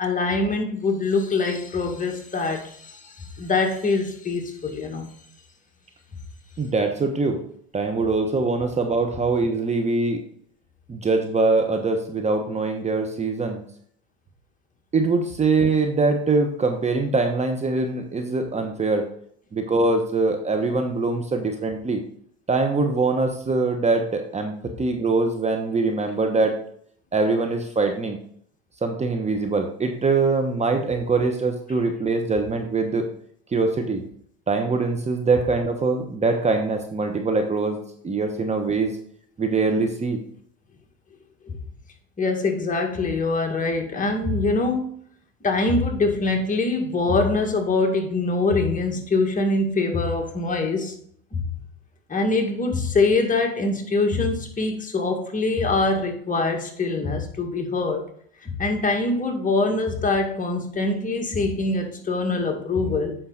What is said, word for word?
alignment would look like progress that that feels peaceful, you know. That's so true. Time would also warn us about how easily we judge by others without knowing their seasons. It would say that uh, comparing timelines in, is uh, unfair because uh, everyone blooms uh, differently. Time would warn us uh, that empathy grows when we remember that everyone is fighting something invisible. It uh, might encourage us to replace judgment with uh, curiosity. Time would insist that kind of a, that kindness multiple across years in a ways we rarely see. Yes, exactly. You are right. And you know, time would definitely warn us about ignoring institution in favor of noise. And it would say that institutions speak softly or require stillness to be heard. And time would warn us that constantly seeking external approval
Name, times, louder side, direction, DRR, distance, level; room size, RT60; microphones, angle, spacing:
voice 1, 0.0-5.1 41.5-41.6 42.2-44.9 45.4-50.9 51.3-51.4 52.1-58.0 58.4-63.2, left 3 dB, 25° left, 3 dB, 1.9 m, -24 dB
voice 2, 6.6-7.4 7.7-10.2 10.9-13.6 14.9-19.1 19.5-22.0 22.5-26.5 27.1-28.2 28.8-33.1 33.5-34.0 34.5-37.8 38.0-38.9 39.4-40.2, right 3 dB, 20° right, 4 dB, 1.1 m, -23 dB
8.4 x 5.7 x 4.0 m, 0.63 s
hypercardioid pair, 90°, 32 cm